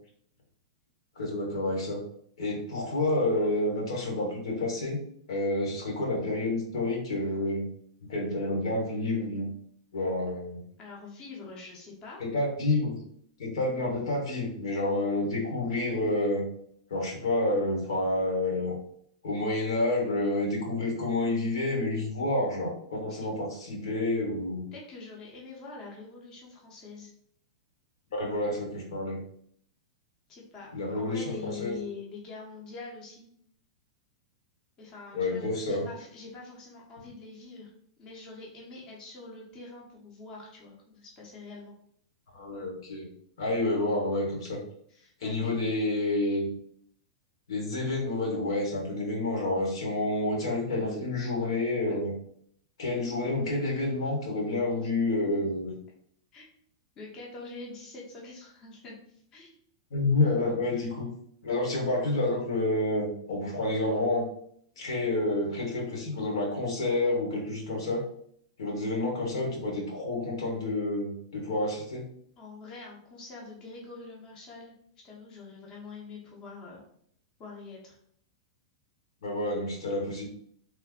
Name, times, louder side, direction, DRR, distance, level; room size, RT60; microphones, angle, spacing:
voice 1, 1.1-2.0 2.4-5.0 5.3-7.7 8.1-9.5 9.9-10.6 12.2-13.0 13.4-16.4 16.9-18.8 19.2-24.6 28.2-29.2 30.7-31.7 35.1-35.8 42.3-43.0 43.4-44.6 45.2-46.5 47.5-52.1 52.8-55.7 59.9-61.1 61.4-64.2 64.8-68.1 68.6-72.1 79.2-80.3, left 2 dB, 85° left, -1 dB, 1.4 m, -29 dB
voice 2, 10.8-12.2 23.1-23.3 24.7-27.1 30.3-30.7 31.0-33.3 34.8-37.7 38.0-41.7 44.9-45.5 54.8-54.9 55.2-55.3 56.3-56.5 57.0-59.6 60.2-60.9 72.4-74.7 75.0-76.8 77.4-78.0, left 4 dB, 25° left, -3 dB, 0.7 m, -45 dB
3.3 x 2.1 x 3.5 m, 0.65 s
supercardioid pair, 165°, 3 cm